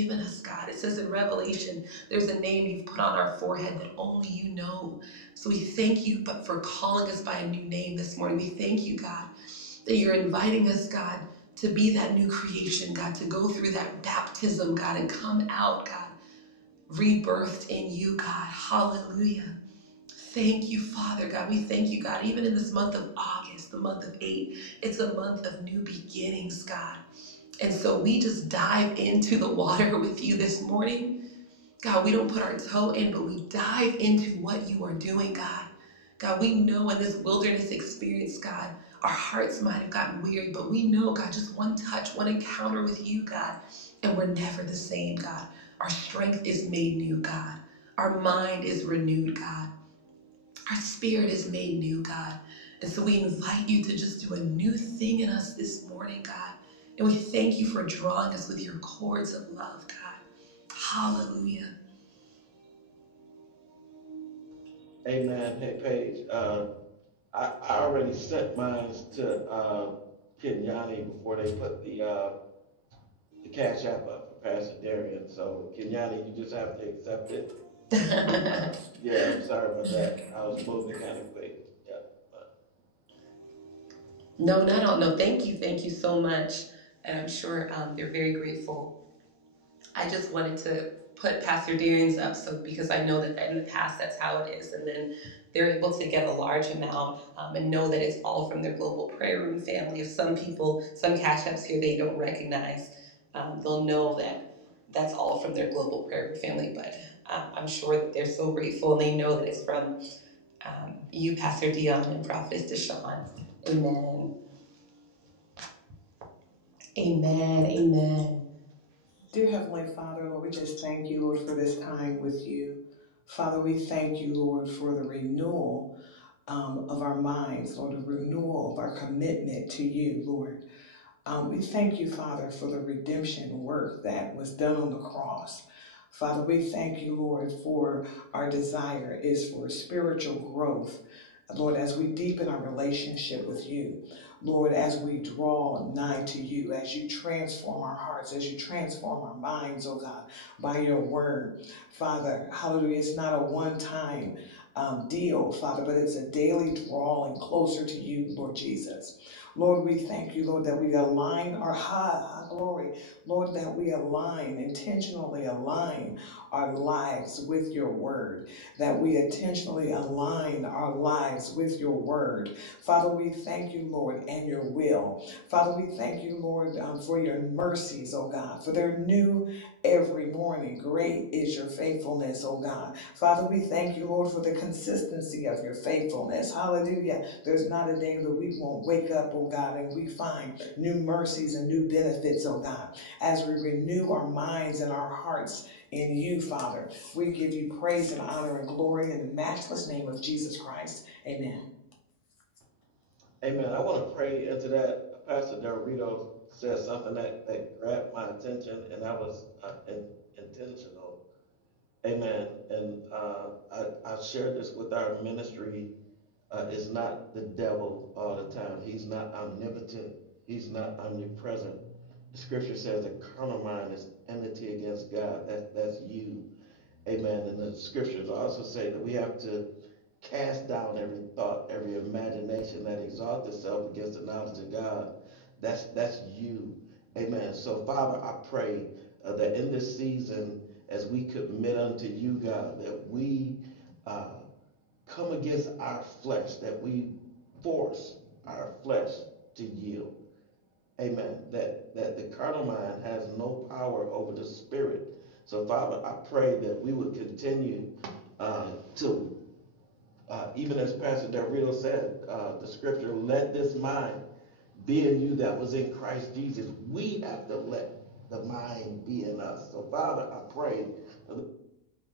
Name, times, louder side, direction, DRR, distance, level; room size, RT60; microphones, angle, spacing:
voice 1, 0.0-11.2 11.6-16.4 16.9-19.6 19.9-31.4 31.8-35.7 35.9-49.8 50.5-61.7 62.7-62.8 63.2-63.4 63.7-65.1 69.1-69.2 73.3-73.6 77.3-77.5 77.9-79.3 79.8-80.1 80.5-80.6 80.9-81.0 83.1-88.9 89.8-104.4 104.9-110.2 110.6-113.3 113.6-114.3 115.6-115.7 117.0-118.4, right 1 dB, 90° right, 0 dB, 1.1 m, -29 dB
voice 2, 65.0-66.7 67.3-69.9 70.4-72.3 73.5-77.4 78.5-78.7 79.0-81.5 81.9-82.0 82.3-82.4 203.4-204.9 205.3-206.2 206.5-210.1 210.4-211.1 212.0-215.8 216.5-220.1 220.5-221.7 222.3-226.4 227.1-229.6 230.2-236.7 237.1-238.8 239.2-240.5 240.9-243.5 244.1-244.4 245.1-247.1 247.6-248.1 248.4-249.2 249.6-250.1 251.0-255.0 255.5-259.3 260.3-264.2 264.7-267.9 268.1-271.4, right 3 dB, 60° right, 1 dB, 0.8 m, -32 dB
voice 3, 119.3-122.8 123.3-201.6, left 3 dB, 65° left, 0 dB, 0.8 m, -30 dB
2.5 x 2.2 x 2.7 m, 0.79 s
omnidirectional pair, 1.5 m